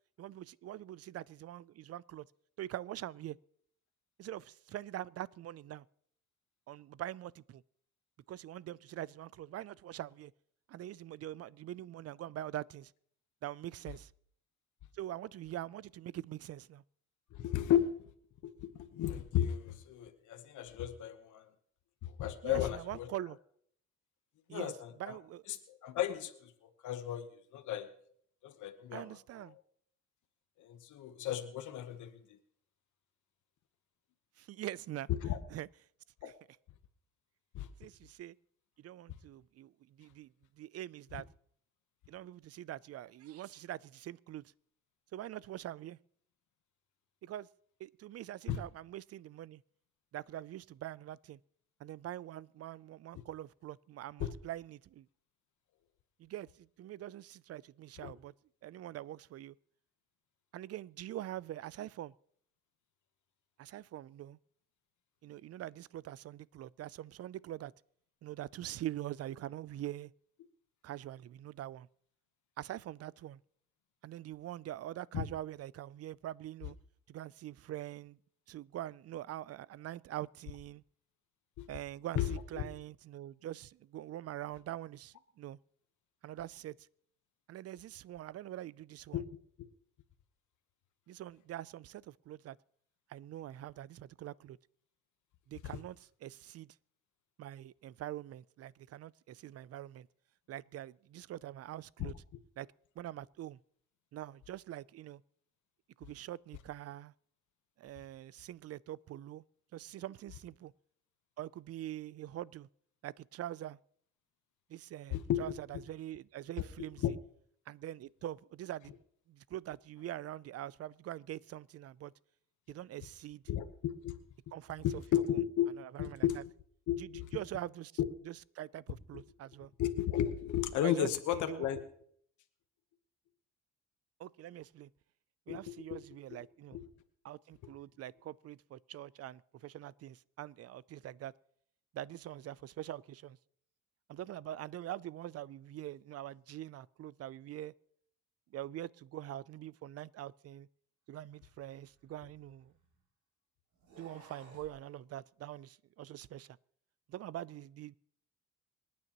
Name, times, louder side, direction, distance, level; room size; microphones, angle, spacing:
voice 1, 0.2-2.3 2.6-3.4 4.2-5.8 6.7-7.6 8.3-10.3 10.7-12.9 13.4-14.1 14.9-16.8 22.4-23.4 24.5-24.7 25.0-25.5 28.9-29.6 34.4-35.1 35.5-35.7 36.2-36.3 37.8-38.3 38.8-41.2 42.1-44.4 45.1-46.0 47.2-47.5 47.8-49.6 50.1-51.4 51.8-55.1 56.2-58.3 58.6-59.5 60.5-62.1 63.6-64.4 65.2-67.7 68.2-70.1 70.8-71.9 72.6-73.4 74.0-76.8 77.1-78.2 78.5-80.8 81.7-85.6 86.2-86.8 87.5-89.2 91.1-92.6 93.1-94.6 95.5-96.7 97.4-100.1 100.5-102.1 102.6-102.7 103.0-103.6 104.1-105.2 106.0-107.1 107.8-109.4 109.7-110.7 111.4-112.7 113.0-113.8 114.7-117.0 117.7-119.0 119.3-122.1 122.7-123.4 124.5-125.4 125.8-126.3 127.0-127.9 128.3-129.7 130.8-131.7 134.2-134.9 135.5-136.8 137.2-141.3 141.9-143.4 144.1-147.7 148.5-150.7 151.1-152.7 154.0-156.6 157.1-157.9, right 13 dB, 55° right, 0.4 m, -44 dB
voice 2, 17.3-18.1 18.4-21.5 22.0-23.1 24.5-25.1 25.5-27.9 28.4-29.0 30.6-32.4 35.2-35.4 36.2-36.3 37.5-37.7 48.5-48.6 54.2-54.3 58.0-58.1 75.1-75.2 81.6-81.7 82.2-82.7 89.1-89.2 102.0-102.1 115.1-115.5 117.0-117.1 123.5-124.2 124.8-125.7 126.0-126.4 126.9-127.2 128.0-128.1 129.8-131.8 135.5-135.6 135.9-136.0 136.7-136.9, left 11 dB, 75° left, 1.1 m, -34 dB
sound 1, 151.5-153.0 153.7-154.8, right 4 dB, 70° right, 3.0 m, -58 dB
26.0 x 9.5 x 3.0 m
cardioid pair, 90°, 30 cm